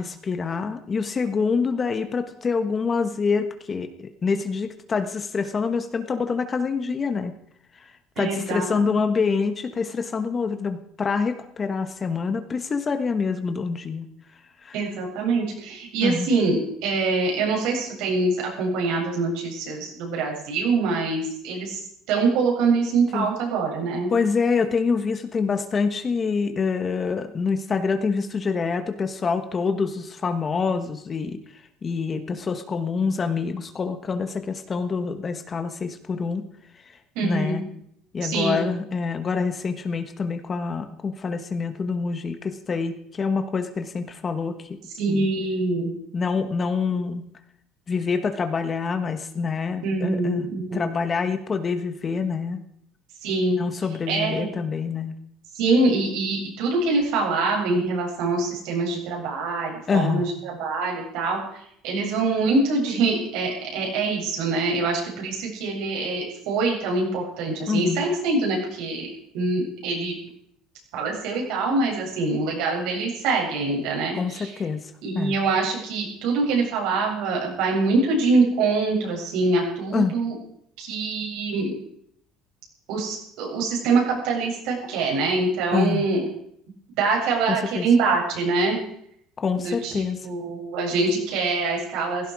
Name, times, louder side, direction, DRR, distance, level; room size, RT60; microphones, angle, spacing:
voice 1, 0.0-7.4 8.2-14.1 14.6-14.7 16.0-16.3 23.1-23.3 24.1-31.4 31.8-36.4 37.2-37.6 38.1-44.8 45.1-45.3 46.1-47.3 47.9-50.5 50.7-52.6 53.5-55.1 59.9-60.3 67.7-68.1 74.1-74.8 75.1-75.4 79.9-80.2 85.7-86.0 87.5-87.9 89.4-90.3, left 5 dB, 25° left, 8 dB, 1.3 m, -26 dB
voice 2, 8.2-9.0 14.7-24.1 37.1-37.6 38.2-38.6 44.9-45.9 46.9-47.0 49.8-50.9 53.2-53.6 54.1-54.5 55.5-69.1 69.3-70.2 70.9-74.6 75.0-80.3 80.8-81.7 82.9-86.2 87.0-88.8 89.6-92.3, right 3 dB, 75° right, -1 dB, 7.9 m, -24 dB
16.5 x 16.5 x 4.9 m, 0.70 s
cardioid pair, 155°, 0 cm